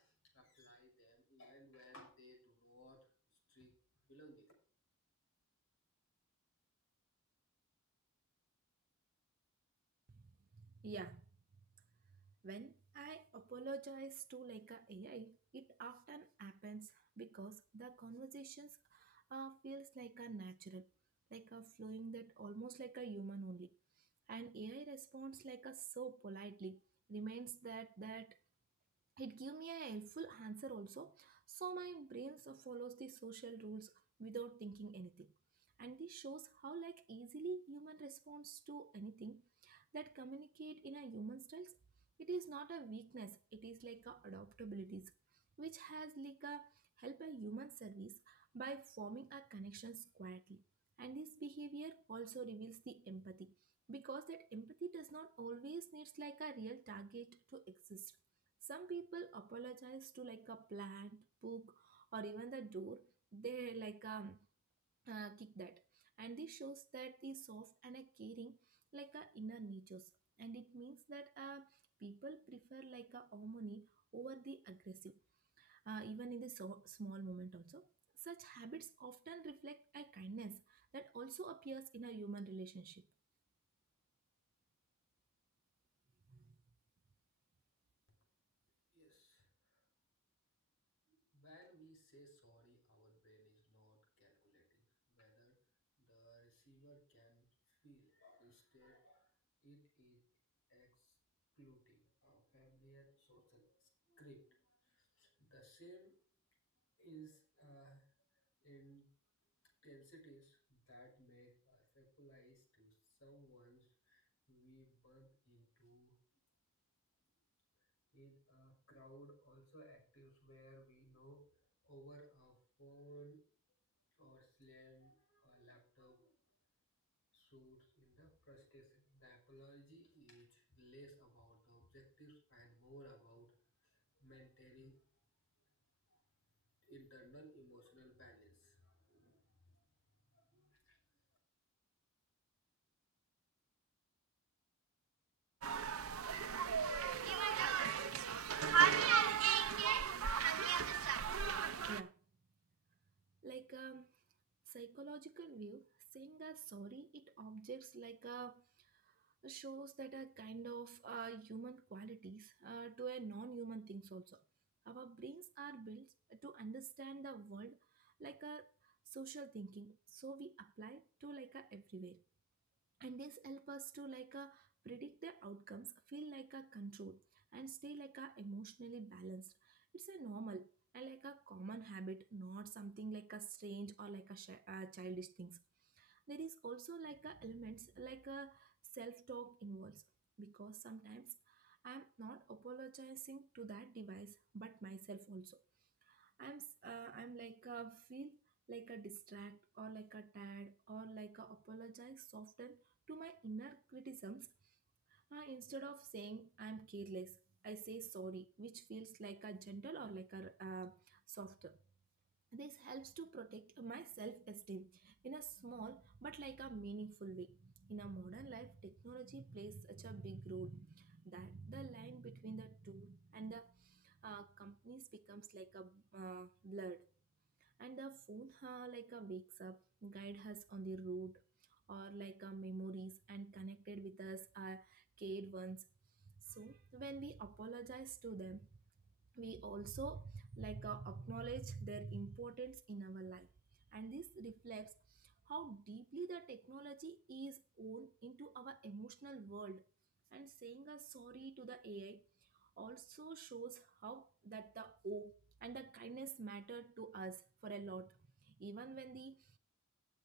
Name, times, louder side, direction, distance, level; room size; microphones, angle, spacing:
voice 1, 0.0-3.0 3.5-3.7 4.1-4.5 88.9-89.5 91.1-94.8 95.1-95.5 96.0-97.5 97.8-99.3 99.6-100.2 100.7-101.2 101.6-106.1 107.0-108.1 108.6-109.1 109.8-116.2 118.1-121.4 121.8-123.4 124.2-126.3 127.3-133.5 133.8-135.0 136.1-136.2 136.8-139.8 140.3-141.0, right 1 dB, 60° left, 6.0 m, -62 dB
voice 2, 10.6-11.2 12.4-20.9 21.3-23.7 24.0-26.8 27.1-28.4 29.2-35.3 35.5-41.7 42.2-50.6 51.0-58.2 58.6-64.4 65.1-70.1 70.4-75.2 75.6-77.9 78.2-83.0 86.3-86.4 151.9-152.2 153.4-154.2 154.7-164.4 164.9-172.2 173.0-180.7 180.9-190.0 190.4-195.6 196.0-198.4 198.7-204.8 205.1-207.4 207.6-211.8 212.5-227.1 227.6-235.9 236.4-238.7 239.3-249.8 250.3-255.3 255.6-259.6, right 4 dB, 40° right, 0.4 m, -48 dB
sound 1, 145.6-152.0, right 8 dB, 75° right, 0.7 m, -34 dB
18.5 x 7.9 x 2.7 m
head